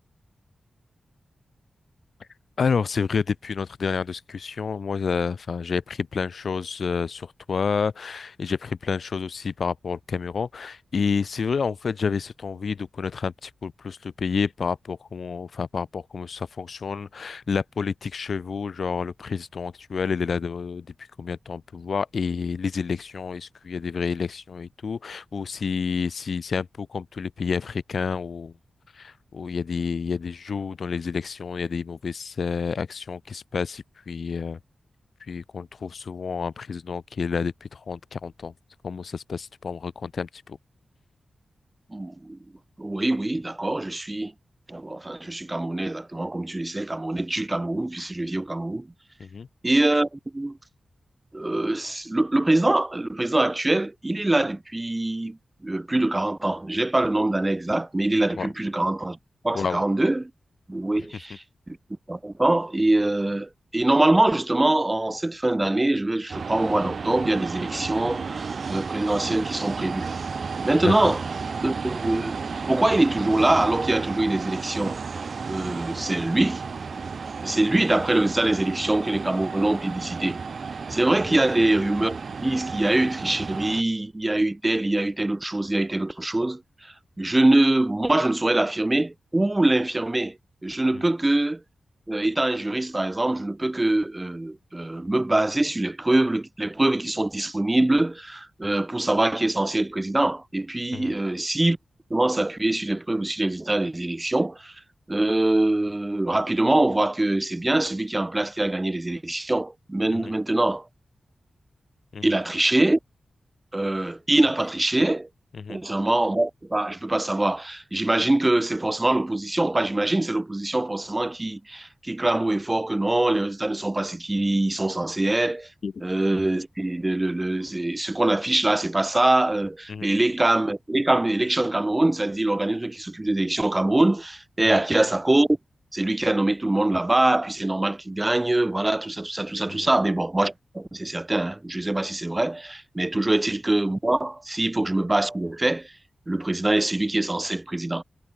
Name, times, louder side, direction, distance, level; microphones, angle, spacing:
voice 1, 2.6-20.9 21.2-28.5 28.9-34.6 35.3-38.5 38.8-40.6 49.2-49.5 58.4-58.5 59.5-59.9 70.8-71.1 100.9-101.1 110.1-110.3 112.1-112.3 115.5-115.8 125.8-125.9 129.9-130.1 139.7-139.9 143.1-143.2, left 5 dB, 55° left, 1.3 m, -29 dB
voice 2, 41.9-42.4 42.8-44.3 44.7-48.9 49.6-50.6 51.3-55.4 55.6-59.2 59.4-60.3 60.7-61.8 62.1-70.1 70.6-71.2 71.6-72.4 72.7-75.0 75.5-76.6 77.4-80.4 80.9-90.4 90.6-91.6 92.1-101.8 102.1-104.7 105.1-110.9 112.2-113.0 113.7-115.3 115.7-125.7 126.0-135.6 135.9-145.9 146.3-148.0, right 2 dB, 15° right, 3.1 m, -24 dB
sound 1, 66.3-83.8, right 5 dB, 50° right, 3.5 m, -33 dB
wide cardioid pair, 165°, 0 cm